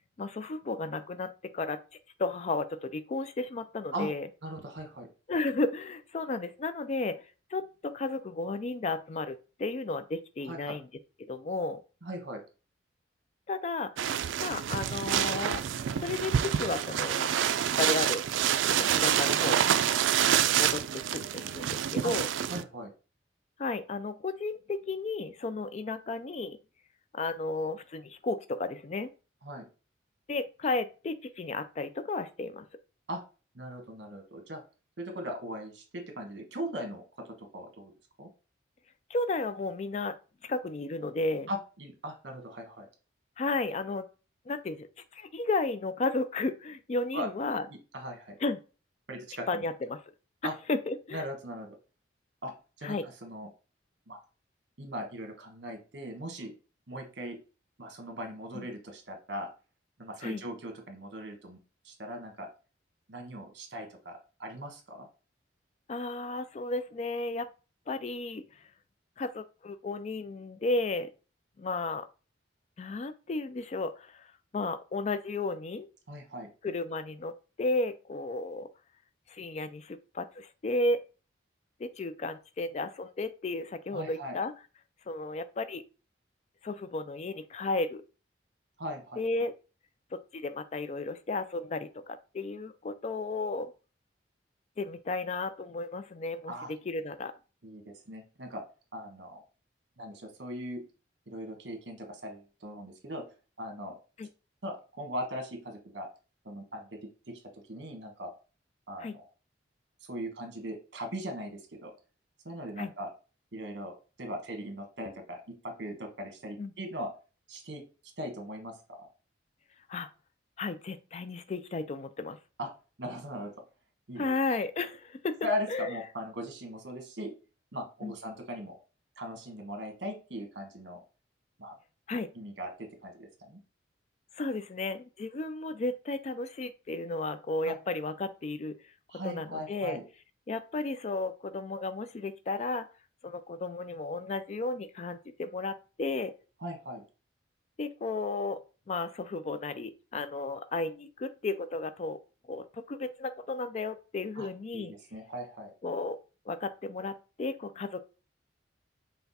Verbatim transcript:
ま、祖父母が亡くなってから、父と母はちょっと離婚してしまったのあ、で。なるほど、はいはい。そうなんです。なので、ちょっと家族ごにんで集まるっていうのはできていないはいはい。んですけども。はいはい。ただ、まあ、あの、それで父はその、実家である、その田舎の方に戻って住んでいるんですけあ、ど。はいはい。はい、あの、個人的にその田舎に、あの、普通に飛行機とかですね。はい。で、帰って父に会ったりとかはしています。あ、なるほどなるほど。じゃあ、そういうところではお会いしてって感じで、兄弟の方とかはどうですか？兄弟はもうみんな近くにいるので。あ、いあ、なるほど、はいはい。はい、あの、なんていうんでしょう、父以外の家族よにんは、は、いあ、はいはい。割と頻繁に近くに。会ってます。あ、なるほどなるほど。あ、じゃなんかはい。その、ま、今いろいろ考えて、もしもういっかい、ま、その場に戻うん。れるとしたら、なんかそういうはい。状況とかに戻れるとしたら、なんか、何をしたいとかありますか？ああ、そうですね。やっぱり、家族ごにんで、まあ、何て言うんでしょう、まあ、同じようにはいはい。車に乗って、こう、深夜に出発して、で、中間地点で遊んでっていう先ほはいはい。ど言った、その、やっぱり、祖父母の家に帰る。はいはいはい。で、そっちでまた色々して遊んだりとかっていうことをてみたいなと思いますね、もしであ、きるなら。いいですね。なんか、あの、なんでしょう、そういう色々経験とかされると思うんですけど、あの、はい。ま、今後新しい家族が、その、あ、できできた時に、なんか、あはい。の、そういう感じで、旅じゃないですけど、そういうのではい。なんか、色々、例えばフェリーに乗ったりとか、いっぱくどっかでしたりっうん。ていうのはしていきたいと思いますか？あ、はい、絶対にしていきたいと思ってます。あ、なるほどなるほど。いいです。はい。それはあれですか、もう、あの、ご自身もそうですし、ま、うん。お子さんとかにも楽しんでもらいたいっていう感じの、ま、はい。意味があってって感じですかね？そうですね。自分も絶対楽しいっていうのは、こう、やっあ。ぱり分かっていることなはいはいはので、い。やっぱりそう、子供がもしできたら、その子供にもおんなじように感じてもらってはいはい。で、こう、まあ、祖父母なり、あの、会いに行くっていうことが、とこう、特別なことなんだよっていう風あ、いいでに、すね。はいはい。こう、分かってもらって、こう、家族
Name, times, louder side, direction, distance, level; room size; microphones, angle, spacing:
voice 1, 0.2-1.8 2.2-4.3 5.3-10.9 11.2-11.8 13.5-14.0 14.4-17.3 17.8-18.2 18.6-19.7 20.2-22.3 23.6-26.6 27.1-29.1 30.3-32.7 39.1-40.2 40.4-41.5 43.4-44.1 44.5-44.9 45.1-47.6 48.4-48.6 49.5-50.0 50.7-51.2 52.8-53.1 58.5-58.7 60.2-60.4 65.9-67.5 67.9-68.4 69.2-71.1 71.6-72.1 72.8-74.3 74.5-75.9 76.6-78.7 79.3-81.0 81.8-84.5 85.1-85.9 86.6-88.0 89.2-89.5 90.1-93.7 94.8-97.3 104.2-104.3 109.0-109.2 112.8-112.9 116.6-116.7 119.9-120.1 120.6-122.4 124.2-125.4 125.7-125.9 128.0-128.1 132.1-132.3 134.3-138.8 139.2-140.0 140.5-142.9 143.2-146.3 147.8-148.6 148.9-152.2 152.5-154.9 155.8-156.2 156.5-158.0, left 3 dB, 35° left, 0.3 m, -33 dB
voice 2, 4.4-5.1 10.4-10.8 12.0-12.4 22.0-22.1 22.5-22.9 29.4-29.7 33.1-33.2 33.5-34.6 35.0-37.9 38.2-38.3 41.5-42.9 47.1-47.3 47.9-48.4 49.1-49.6 50.4-50.5 51.1-51.8 52.4-53.5 54.1-54.2 54.8-56.5 56.9-57.4 57.8-59.5 60.0-61.6 61.8-62.5 63.1-65.1 76.1-76.5 83.9-84.4 88.8-89.2 96.5-96.7 97.6-98.6 98.9-99.4 100.0-100.8 101.3-103.2 103.6-104.0 104.6-106.1 106.4-107.0 107.3-107.4 107.7-108.3 108.9-109.2 110.1-111.9 112.4-113.1 113.5-117.1 117.5-117.8 118.2-119.1 122.6-122.7 123.0-123.5 124.1-124.3 125.4-127.3 127.7-128.8 129.2-131.0 131.6-131.8 132.3-133.6 137.6-137.7 139.1-140.0 146.6-147.0 154.4-154.5 154.7-155.7, equal, 70° right, 1.3 m, -39 dB
sound 1, 14.0-22.6, right 9 dB, 90° right, 0.3 m, -27 dB
5.7 x 2.2 x 4.0 m
head